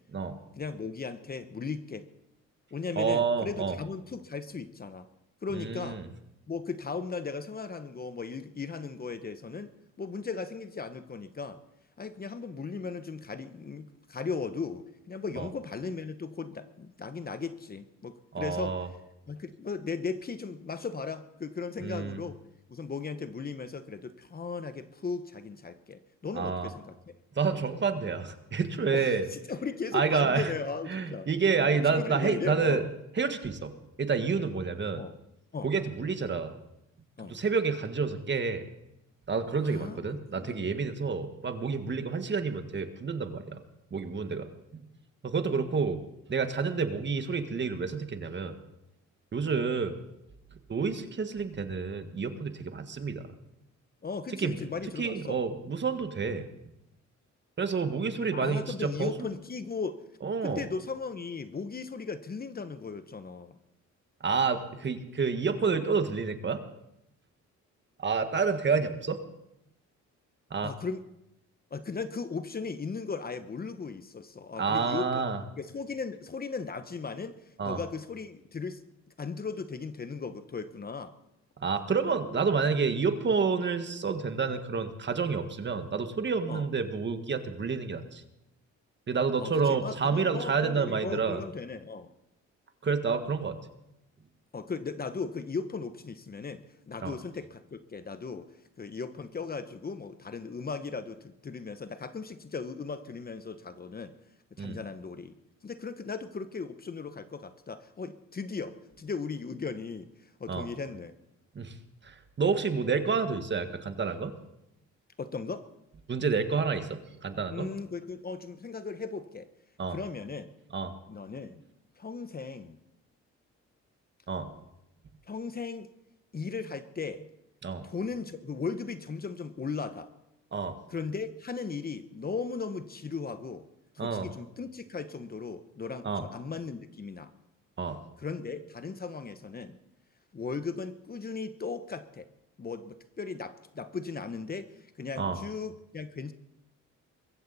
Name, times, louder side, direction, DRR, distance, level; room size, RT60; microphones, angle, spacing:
voice 1, 0.5-2.1 2.7-5.1 5.4-6.0 6.5-9.7 10.0-11.6 12.0-18.8 19.3-22.4 22.7-27.0 28.9-31.3 31.7-32.9 34.9-35.1 35.5-35.7 37.2-37.4 39.6-40.1 40.4-40.8 54.0-55.4 58.3-60.0 60.4-63.6 70.6-71.0 71.7-75.2 75.6-78.8 79.2-81.1 86.5-86.7 89.4-92.1 94.5-98.5 98.8-104.1 104.6-105.3 105.6-111.1 115.2-115.7 117.5-119.5 119.9-120.5 121.1-121.6 122.0-122.8 125.3-125.9 126.3-127.3 127.8-130.1 130.9-133.7 133.9-137.3 138.2-139.8 140.3-142.3 142.6-146.3, left 5 dB, 30° left, 11 dB, 1.0 m, -37 dB
voice 2, 3.0-3.7 5.5-6.0 15.4-15.5 18.3-18.9 21.8-22.2 26.3-26.7 27.3-29.2 29.9-30.5 30.9-32.8 33.2-33.7 34.0-35.0 35.6-36.5 37.3-38.6 39.3-43.6 43.9-44.5 44.7-44.8 45.2-46.0 46.3-48.6 49.3-50.0 50.7-53.3 54.4-54.6 55.0-56.5 57.6-59.1 60.2-60.6 64.2-66.6 68.0-69.2 70.5-70.7 74.6-75.4 77.6-77.8 81.6-88.2 89.1-91.4 92.8-93.6 97.0-97.1 104.6-104.8 110.5-110.7 111.5-111.7 112.0-114.3 116.1-117.7 119.8-120.0 120.7-120.9 124.3-124.5 127.6-127.8 130.5-130.7 134.0-134.3 136.0-136.2 137.8-138.0 145.2-145.4, right 5 dB, 35° right, 8 dB, 1.7 m, -29 dB
22.0 x 15.0 x 4.1 m, 0.85 s
cardioid pair, 90°, 30 cm